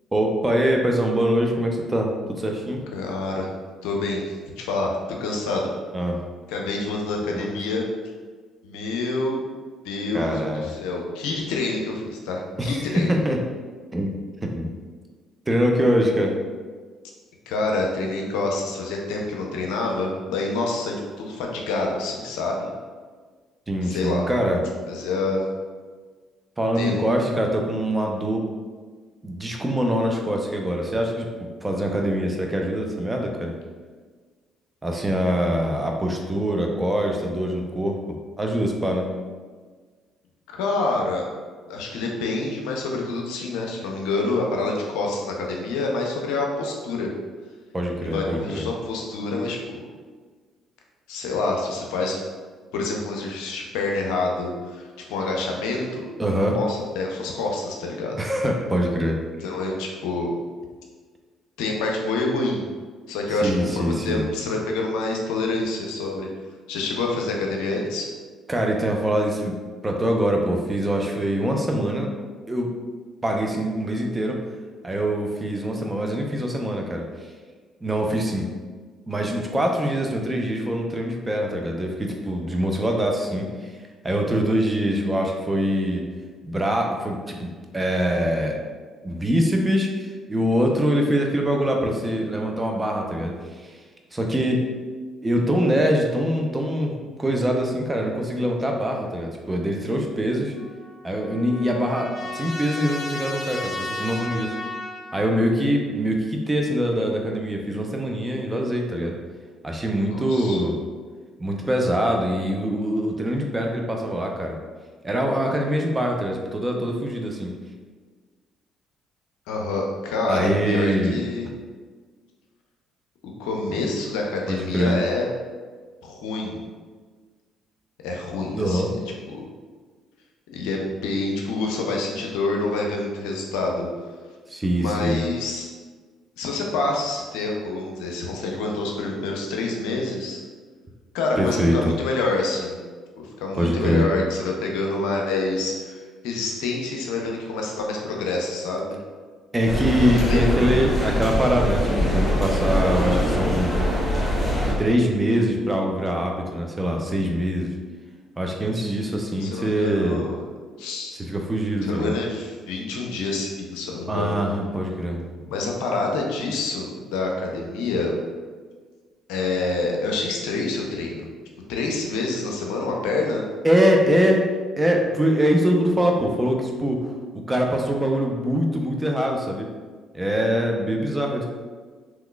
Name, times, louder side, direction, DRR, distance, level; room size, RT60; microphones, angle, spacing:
voice 1, 0.1-2.8 5.9-6.2 7.3-7.5 10.1-10.7 12.6-13.4 13.9-14.7 15.5-16.4 23.7-24.6 26.6-28.4 29.2-31.3 31.6-33.5 34.8-38.0 38.4-39.1 47.7-48.6 56.2-56.6 58.2-59.2 63.4-64.2 68.5-69.6 69.8-72.1 72.5-72.7 73.2-74.4 74.8-77.0 77.8-78.5 79.1-83.5 84.0-86.0 86.4-87.5 87.7-88.6 89.0-93.7 94.1-94.6 95.2-96.9 97.2-100.5 101.0-104.5 105.1-109.2 109.6-110.7 111.4-114.6 115.0-117.5 120.3-121.1 121.4-121.5 124.5-125.0 128.5-128.9 134.5-135.2 141.4-141.7 143.5-144.1 149.5-153.7 154.8-157.7 158.4-160.2 161.3-162.2 164.1-165.2 173.6-174.4 174.8-177.0 177.5-179.7 180.1-181.5, equal, 20° right, 1 dB, 0.6 m, -23 dB
voice 2, 2.9-3.5 3.8-4.9 5.2-5.7 6.5-7.8 8.6-9.4 9.8-13.1 17.5-22.7 23.8-24.3 24.9-25.4 26.8-27.0 40.5-41.3 41.7-47.1 48.0-49.6 51.1-52.2 52.7-56.1 56.5-58.2 59.4-60.3 61.6-62.6 63.1-66.3 66.7-68.1 110.1-110.6 119.5-121.5 123.4-125.2 126.0-126.6 128.0-128.8 129.3-129.4 130.5-133.9 134.8-135.7 136.4-140.4 141.1-142.8 143.2-148.9 150.1-150.5 159.4-160.3 160.8-161.2 161.9-164.3 165.4-168.1 169.3-171.3 171.7-173.4, left 3 dB, 80° left, 1 dB, 0.5 m, -27 dB
Trumpet, 100.5-105.3, left 1 dB, 40° left, 1.3 m, -34 dB
sound 1, 149.7-154.7, equal, 5° left, 1.2 m, -23 dB
3.6 x 3.0 x 2.3 m, 1.5 s
hypercardioid pair, 50°, 0 cm